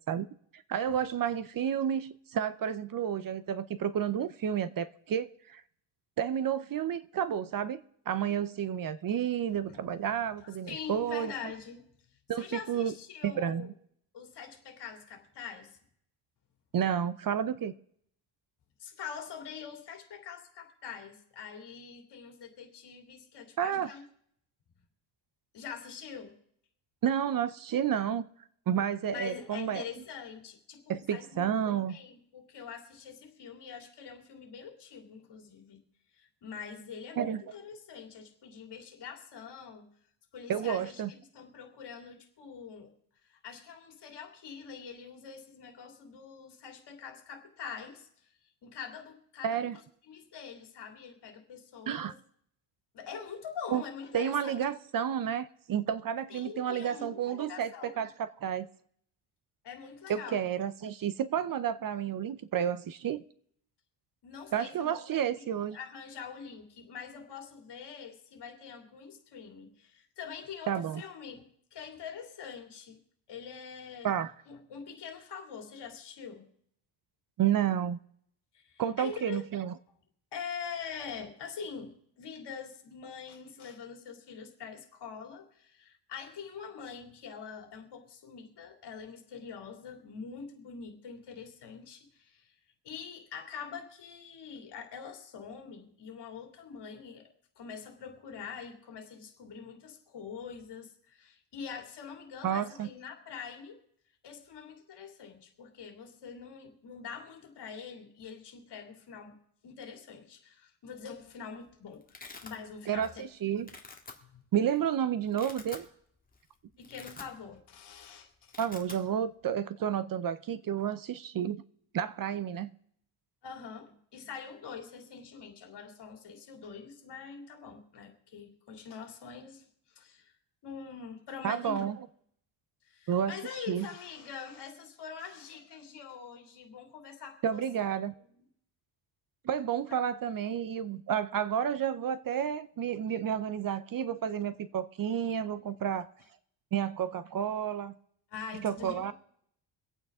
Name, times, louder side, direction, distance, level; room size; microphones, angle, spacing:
voice 1, 0.7-5.6 6.2-11.3 12.3-12.9 13.2-13.7 16.7-17.7 23.6-23.9 27.0-28.3 28.7-29.8 30.9-32.0 37.2-37.4 40.5-41.1 49.4-49.8 51.9-52.1 53.7-53.8 54.1-58.7 60.1-63.2 64.5-65.8 70.7-71.0 74.0-74.3 77.4-78.0 78.8-79.7 102.4-102.9 112.9-113.7 114.5-115.9 118.6-121.6 121.9-122.7 131.4-132.0 133.1-133.9 137.4-138.1 139.4-146.1 146.7-147.9 148.6-149.1, right 9 dB, 45° right, 0.7 m, -31 dB
voice 2, 10.4-11.8 12.4-13.7 14.1-15.8 18.8-24.0 25.5-26.4 29.1-35.8 36.1-39.9 40.3-42.9 43.3-48.1 48.6-49.8 50.1-52.2 52.9-54.7 56.3-58.0 59.6-60.4 64.2-65.0 65.4-65.5 65.7-73.0 73.3-74.1 74.5-76.5 78.5-79.4 80.3-92.5 92.8-97.3 97.6-103.8 104.2-109.4 109.6-113.2 114.2-114.4 116.8-118.5 123.4-130.3 130.6-131.9 132.8-137.6 138.4-138.5 148.3-149.1, left 6 dB, 60° left, 2.7 m, -44 dB
Domestic sounds home sounds, 111.3-111.4 111.7-112.5 113.0-113.3 113.6-114.1 114.7-114.8 115.2-115.9 116.3-116.4 116.7-117.7 117.9-118.1 118.3-119.0, left 4 dB, 20° left, 1.8 m, -47 dB
24.5 x 8.8 x 3.6 m
cardioid pair, 120°, 46 cm